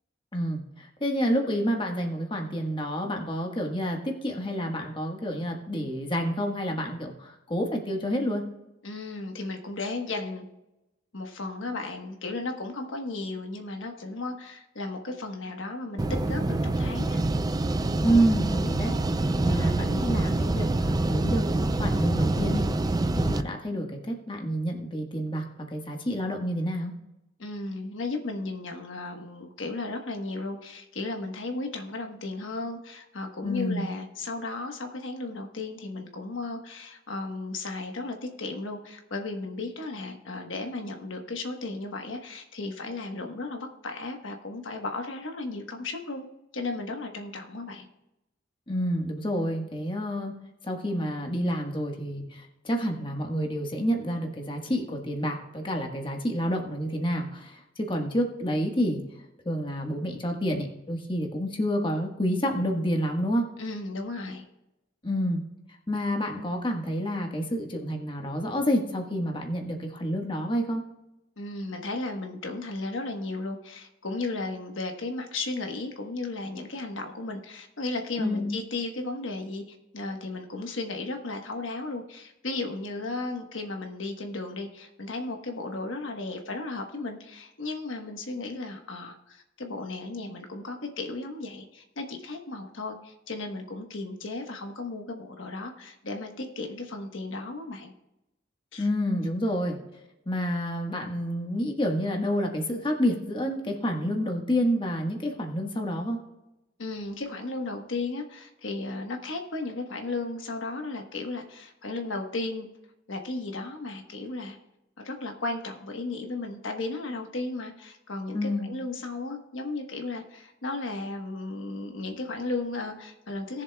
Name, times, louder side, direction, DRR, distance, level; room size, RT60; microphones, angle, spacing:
voice 1, 0.3-8.4 18.0-18.9 19.4-22.7 23.2-25.4 25.7-26.9 33.4-33.8 48.7-50.3 50.6-59.0 59.4-63.5 65.0-65.4 65.9-70.8 78.2-78.5 98.8-99.8 100.2-106.2 118.3-118.7, equal, 25° left, 2 dB, 1.4 m, -29 dB
voice 2, 8.8-10.5 11.1-17.2 27.4-46.3 46.5-47.9 63.6-64.5 71.4-97.9 98.7-98.9 106.8-112.7 113.1-114.6 115.0-123.6, left 2 dB, 75° left, 4 dB, 1.2 m, -35 dB
sound 1, 16.0-23.4, right 2 dB, 20° right, 0.4 m, -26 dB
19.0 x 7.3 x 2.3 m, 0.93 s
head